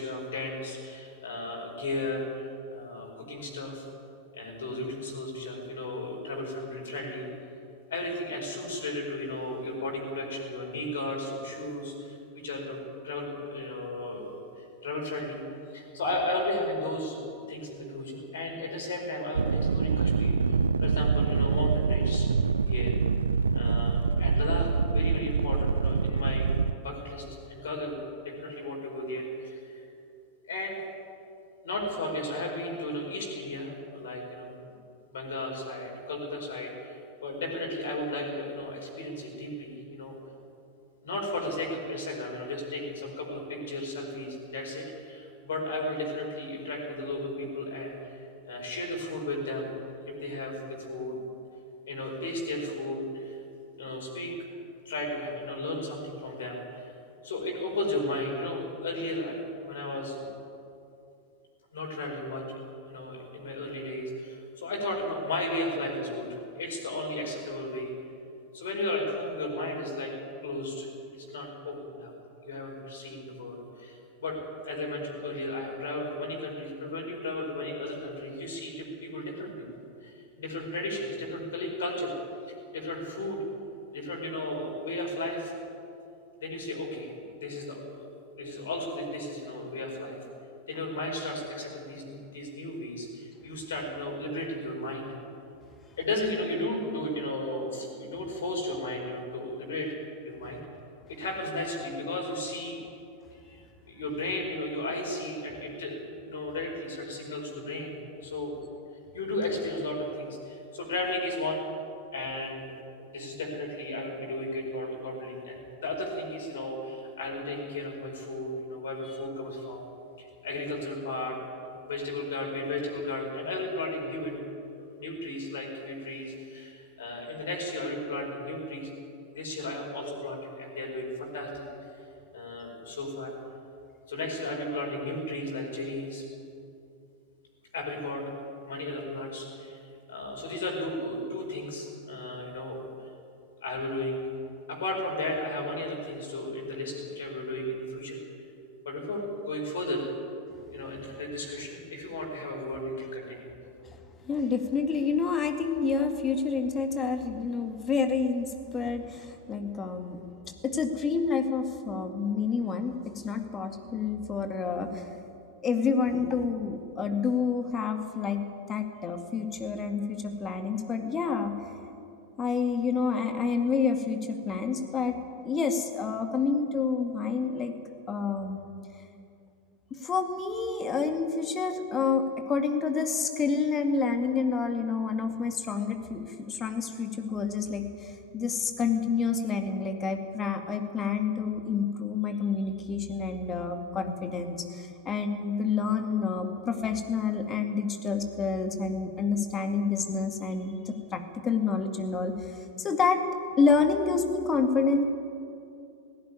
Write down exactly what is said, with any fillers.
of tents, uh, gear, uh, cooking stuff, and those utensils which are you know travel friendly. friendly. Everything and suits related to you know your body protection, your knee guards, your shoes, which are you know, travel you know travel friendly. So I I'll be having those things in the future, and at the same time I will be exploring Kashmir. For example, you know mountain ranges here, uh, and Ladakh very very important you know, in my bucket list. And Kargil definitely want to go there. And not to forget, so I have been to you know, East India, like you know, Bengal side, Kolkata side, but definitely I would like to you know experience it deeply. You know, not for the sake of Instagram, you know, just taking some couple of pictures, selfies, that's it. But I will definitely interact with the local people and uh, share the food with them if they have the food. You know, taste their food. You know, speak, try to you know learn something from them. So it opens your mind. You know, earlier I- when I was not traveling much, you know, in my early days. So I thought, you know, my way of life is good. It's the only acceptable way. So when you are at home, your mind is like closed. It's not opened up. You haven't seen the world. But as I mentioned earlier, I have traveled to many countries. But when you travel to many other countries, you see diff- people differently, different traditions, different cul- culture, different food, different you know way of life. Then you say, okay, this is the, this is also the, this is you know way of life. Then your mind starts accepting these these new ways. You start you know liberating your mind. It doesn't you know you don't do it you know f- you don't force your mind you know, to liberate your mind. It happens naturally because you see your brain, you know, your eyes see and it just, you know directly sends signals to the brain. So you do experience a lot of things. So traveling is one, and this is definitely I will be doing it God God willing. And the other thing is you know I will take care of my food. You know where my food comes from, agricultural part, vegetable garden, vegetable garden, and I will plant new new trees like new trees. Uh, in the next year I will plant new trees. This year I have also planted, and they are doing fantastic uh, so far. So next year I will planting new trees like cherries, apricot, many other plants. Uh, so these are two, two things, uh, you know, I will be doing. Apart from that, I have many other things to in the list which I will be doing in the future. But before going further, you know, into the discussion, if you want to have a word, you can continue. Yeah, definitely. You know, I think your future insights are, you know, very inspired. Like, um, it's a dream life of uh, anyone. It's not possible for uh, everyone to uh, do have like that uh, future and future plannings. But yeah, I, you know, I, I envy your future plans. But yes, uh, coming to mine, like, um for me, uh, in future, uh, according to the skill and learning and all, you know, one of my strongest fu- strongest future goals is like this continuous learning. Like I pra- I plan to improve my communication and uh, confidence, and to learn uh, professional and digital skills and understanding business and the practical knowledge and all. So that learning gives me confidence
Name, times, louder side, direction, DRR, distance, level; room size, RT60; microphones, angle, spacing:
voice 1, 0.0-3.9 4.3-7.3 7.9-12.8 13.0-15.4 15.7-20.5 20.8-22.3 22.7-22.9 23.5-27.9 28.2-29.8 30.5-30.8 31.6-34.5 35.1-40.1 41.0-48.2 48.4-49.7 50.0-50.5 50.8-51.2 51.9-53.4 53.8-54.3 54.8-56.9 57.2-60.3 61.7-62.4 62.9-67.9 68.5-70.1 70.4-70.9 71.1-72.1 72.4-74.4 74.6-82.1 82.4-83.4 83.9-85.6 86.4-87.1 87.4-90.2 90.7-95.1 96.0-100.0 100.2-100.6 101.1-102.8 103.5-103.6 103.9-107.9 108.2-108.5 109.1-111.6 112.1-112.8 113.1-119.8 120.2-121.4 121.6-128.9 129.3-131.6 132.3-133.3 134.1-136.2 137.7-138.2 138.7-139.8 140.1-143.1 143.6-144.2 144.7-148.2 148.8-150.0 150.7-153.8, left 1 dB, 60° left, 1 dB, 5.0 m, -34 dB
sound 1, 19.3-26.7, right 5 dB, 75° right, 0.5 m, -25 dB
voice 2, 154.3-160.2 160.6-165.1 165.6-168.4 168.7-171.5 172.4-177.7 178.1-178.6 179.9-202.5 202.8-203.2 203.6-205.0, left 5 dB, 25° left, 6 dB, 2.2 m, -28 dB
17.0 x 16.5 x 9.5 m, 2.5 s
figure-of-eight pair, 90°, 0 cm